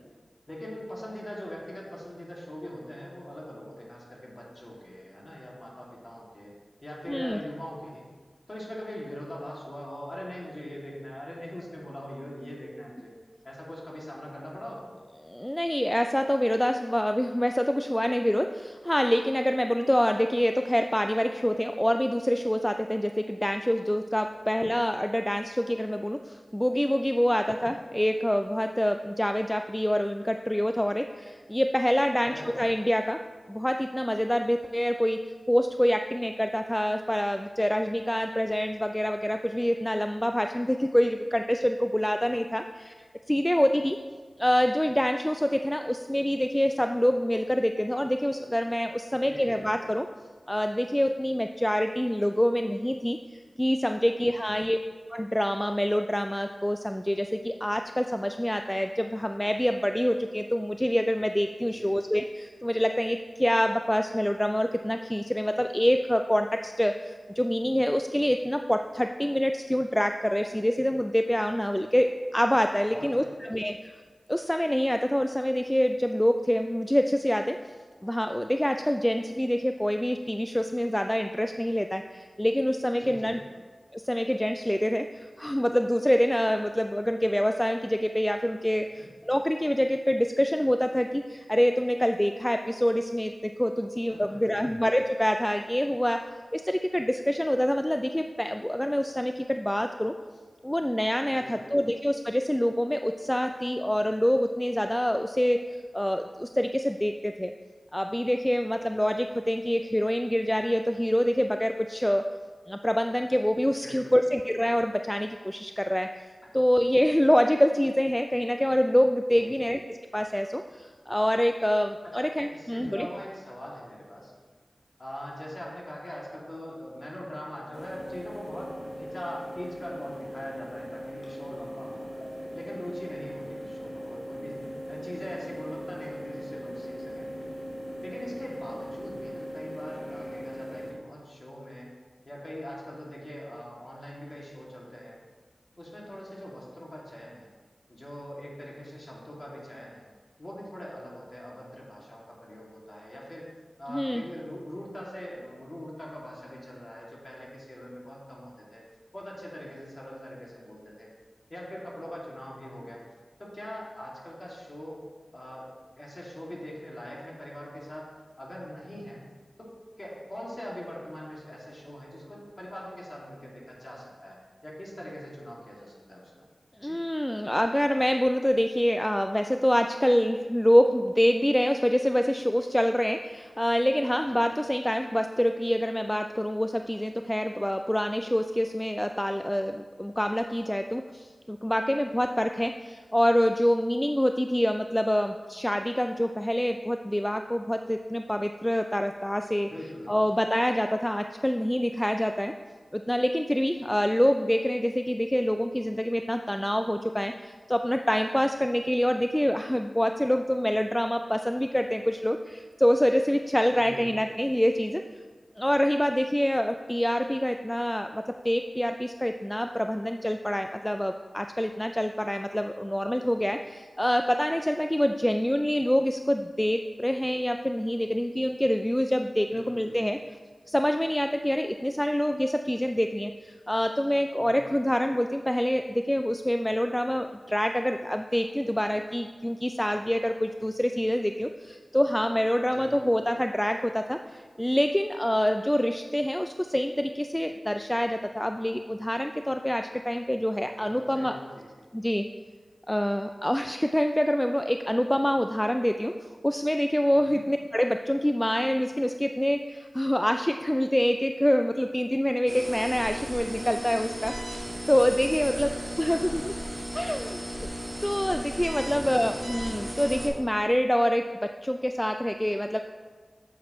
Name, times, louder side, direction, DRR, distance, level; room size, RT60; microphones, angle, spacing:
voice 1, 0.5-6.5 6.8-8.0 8.5-13.1 13.4-14.8 24.6-24.7 27.6-27.7 32.2-32.7 49.2-49.7 54.2-54.7 61.6-62.0 72.9-73.4 73.7-73.8 83.0-83.5 88.9-89.1 94.1-94.7 101.3-101.8 113.8-114.1 116.4-116.5 119.3-119.7 122.0-124.3 125.0-132.2 132.5-134.6 134.9-137.3 138.0-141.9 142.2-145.2 145.8-147.5 147.9-150.1 150.4-153.5 153.8-158.8 159.1-161.1 161.5-163.0 163.4-165.0 165.3-165.7 166.0-168.1 168.4-169.2 169.6-174.4 174.6-176.2 176.8-177.0 184.3-184.5 199.6-200.2 213.8-214.2 229.5-230.1 234.4-234.6 242.7-243.4 250.8-251.7 257.2-257.4 265.5-266.4 268.9-269.4, equal, 40° left, -4 dB, 2.3 m, -42 dB
voice 2, 7.1-7.4 15.2-33.2 33.5-35.2 35.5-42.9 43.3-44.0 44.4-50.1 50.5-54.8 55.1-74.0 74.3-77.6 78.0-83.4 83.9-96.3 96.5-100.1 100.6-105.7 105.9-107.5 107.9-112.3 112.7-116.1 116.5-123.1 153.9-154.2 176.8-199.7 200.1-202.5 202.9-215.0 215.6-230.2 230.7-251.4 251.9-252.3 252.9-256.1 256.4-265.7 266.0-266.5 266.9-267.7 268.0-272.8, equal, 10° left, 6 dB, 0.3 m, -26 dB
sound 1, 127.7-140.9, equal, 80° left, 1.9 m, -39 dB
sound 2, 262.5-270.3, equal, 15° right, 1.6 m, -36 dB
9.4 x 7.5 x 3.1 m, 1.4 s
wide cardioid pair, 60°, 0 cm